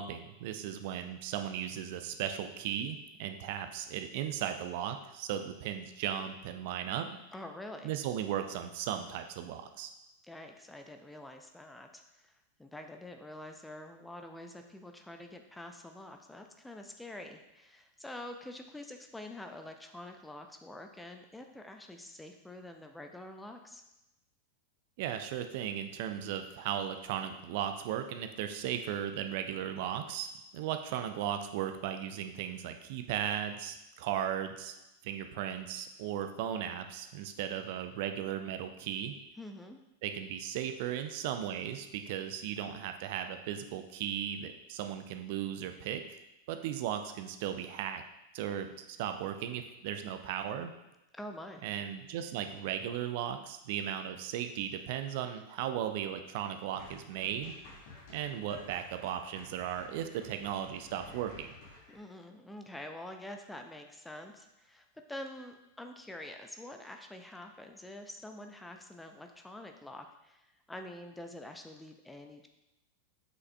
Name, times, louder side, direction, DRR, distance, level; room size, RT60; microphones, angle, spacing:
voice 1, 0.0-7.2 7.8-9.9 25.0-34.8 35.0-39.2 40.0-46.2 46.5-48.0 48.3-50.7 51.6-57.5 58.1-61.5, right 10 dB, 50° right, 7 dB, 0.5 m, -36 dB
voice 2, 7.3-7.9 10.2-23.8 39.4-39.8 51.1-51.6 61.9-72.5, left 1 dB, 5° left, 5 dB, 0.5 m, -46 dB
sound 1, 56.8-62.0, left 3 dB, 50° left, 1.4 m, -53 dB
7.7 x 5.8 x 2.2 m, 0.92 s
figure-of-eight pair, 90°, 0 cm